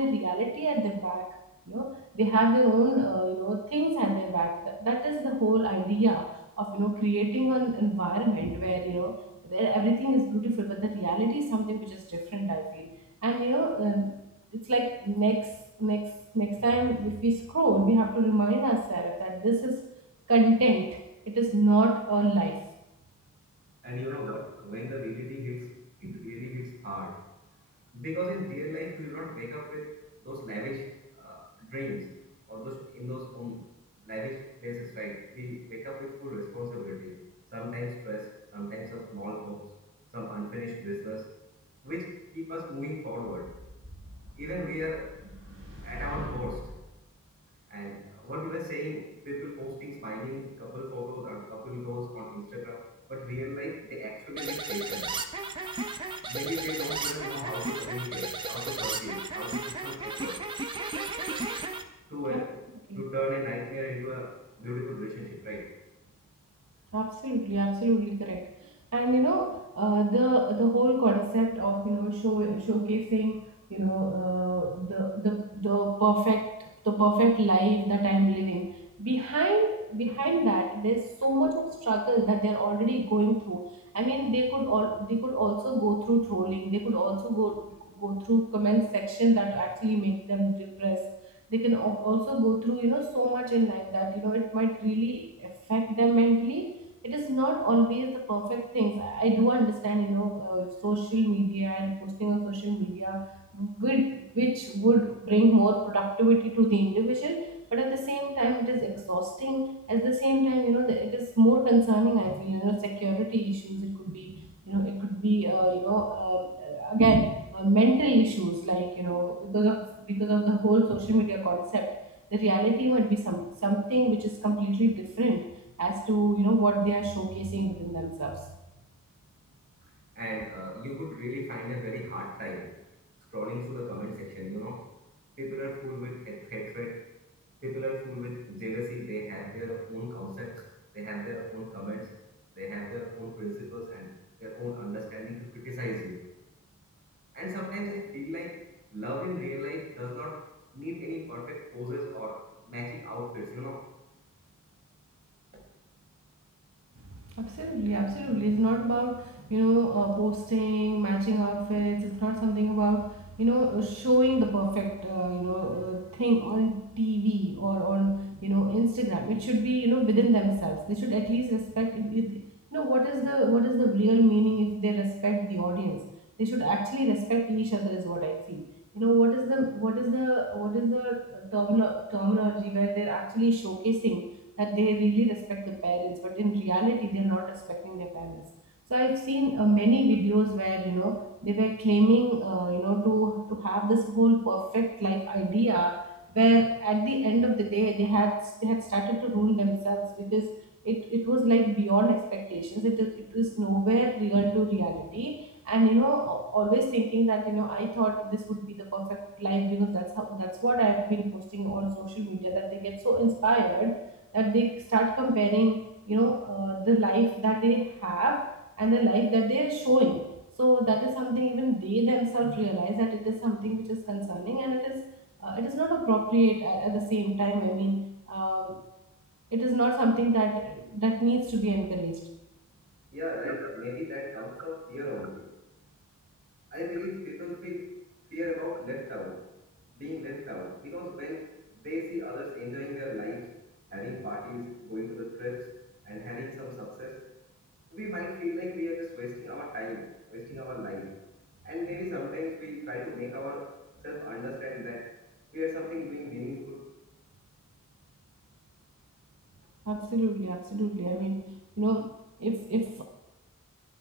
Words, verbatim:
reality at their back. You know, they have their own uh, you know things at their back. That, that is the whole idea of, you know creating an environment where, you know where everything is beautiful, but the reality is something which is different, I feel. And, you know um, it's like next next next time if we scroll, we have to remind ourselves that this is content, it is not a life. And you know what? When the reality hits, it really hits hard. Because in real life, you will not wake up with those lavish uh, dreams or those in those um, lavish places, right? We wake up with full responsibility, sometimes stress, sometimes some small hopes, some unfinished business, which keep us moving forward. Even we are at our worst. And what we were saying, people posting smiling couple photos or couple goals on Instagram, but real life they actually live patience. Maybe they don't even know how to communicate, how to forgive, how to communicate to a, to Absolutely. turn a nightmare into a beautiful relationship, right? Absolutely, absolutely correct. And, you know, uh, the the whole concept of, you know show showcasing, you know uh, the the the perfect the perfect life that I'm living. Behind behind that, there's so much of struggle that they're already going through. I mean, they could all they could also go through trolling. They could also go go through comment section that actually make them depressed. They can al- also go through, you know so much in life that, you know it might really affect them mentally. It is not always the perfect things. i I do understand, you know uh, social media and posting on social media would which would bring more productivity to the individual, but at the same time it is exhausting. At the same time, you know the- it is more concerning, I feel. You know security issues, it could be, you know it could be uh, you know uh, again, uh, mental issues, like, you know because of because of the whole social media concept. The reality might be some something which is completely different as to, you know what they are showcasing within themselves. And uh, you would really find a very hard time scrolling through the comment section. You know, people are full with hat- hatred, people are full with jealousy. They have their own concepts, they have their own comments, they have their own principles and their own understanding to criticize you. And sometimes I feel like love in real life does not need any perfect poses or matching outfits. You know, Absolutely, absolutely. It's not about, you know uh, posting matching outfits. It's not something about, you know uh, showing the perfect, uh, you know uh, thing on T V or on, you know Instagram. It should be, you know within themselves. They should at least respect it. it- You know what is the what is the real meaning if they respect the audience? They should actually respect each other, is what I feel. You know what is the what is the what is the termino- terminology where they're actually showcasing that they really respect the parents, but in reality they're not respecting their parents. So I've seen uh, many videos where, you know they were claiming, uh, you know to to have this whole perfect life idea, where at the end of the day they had they had started to ruin themselves, because it, it was like beyond expectations. It is it is nowhere real to reality. And, you know always thinking that, you know I thought this would be the perfect life, because that's how that's what I've been posting on social media, that they get so inspired that they start comparing, you know uh, the life that they have and the life that they are showing. So that is something even they themselves realize, that it is something which is concerning, and it is uh, it is not appropriate at, at the same time. I mean, um it is not something that that needs to be encouraged. yeah, and maybe that comes from fear only. I believe people feel fear about left out, being left out, because when they see others enjoying their lives, having parties, going to the trips, and having some success, we might feel like we are just wasting our time, wasting our life. And maybe sometimes we try to make ourselves understand that we are something doing meaningful. Absolutely, absolutely. I mean, you know if if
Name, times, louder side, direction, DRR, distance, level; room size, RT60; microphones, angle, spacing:
voice 1, 0.0-1.3 1.7-6.3 6.6-9.2 9.4-12.9 13.2-14.1 14.5-15.5 15.8-16.1 16.3-19.8 20.3-22.6 26.0-26.2 62.3-62.4 62.9-63.0 66.9-68.5 68.9-73.4 73.7-78.7 79.0-87.6 88.0-91.1 91.5-96.7 97.0-103.3 103.5-122.0 122.3-125.5 125.8-128.4 157.4-172.4 172.7-176.1 176.4-178.7 178.9-188.4 188.9-196.0 196.3-200.5 200.8-214.0 214.3-218.5 218.8-220.3 220.6-225.1 225.4-228.8 229.5-232.2 233.4-233.7 259.9-262.1 262.4-263.0, right 2 dB, 85° right, 4 dB, 1.4 m, -26 dB
voice 2, 23.8-25.7 26.0-27.2 27.9-32.1 32.5-33.6 34.0-37.2 37.5-39.6 40.1-41.2 41.8-43.5 44.4-45.1 45.8-46.7 47.7-52.8 53.1-55.1 56.3-60.4 62.1-62.6 62.9-65.7 130.1-132.7 133.3-134.8 135.4-137.0 137.6-140.6 140.9-142.1 142.5-144.1 144.4-146.2 147.3-148.6 148.9-150.4 150.7-153.8 233.1-235.5 236.7-237.9 238.3-239.4 239.9-241.4 241.8-243.5 243.9-245.7 246.0-247.2 247.9-251.1 251.6-253.7 254.0-255.1 255.5-256.9, left 1 dB, 45° right, -1 dB, 6.2 m, -37 dB
sound 1, 43.3-46.9, equal, 60° right, 5.7 m, -43 dB
sound 2, 54.4-61.8, right 3 dB, 20° right, 1.0 m, -35 dB
22.0 x 11.5 x 4.7 m, 0.97 s
head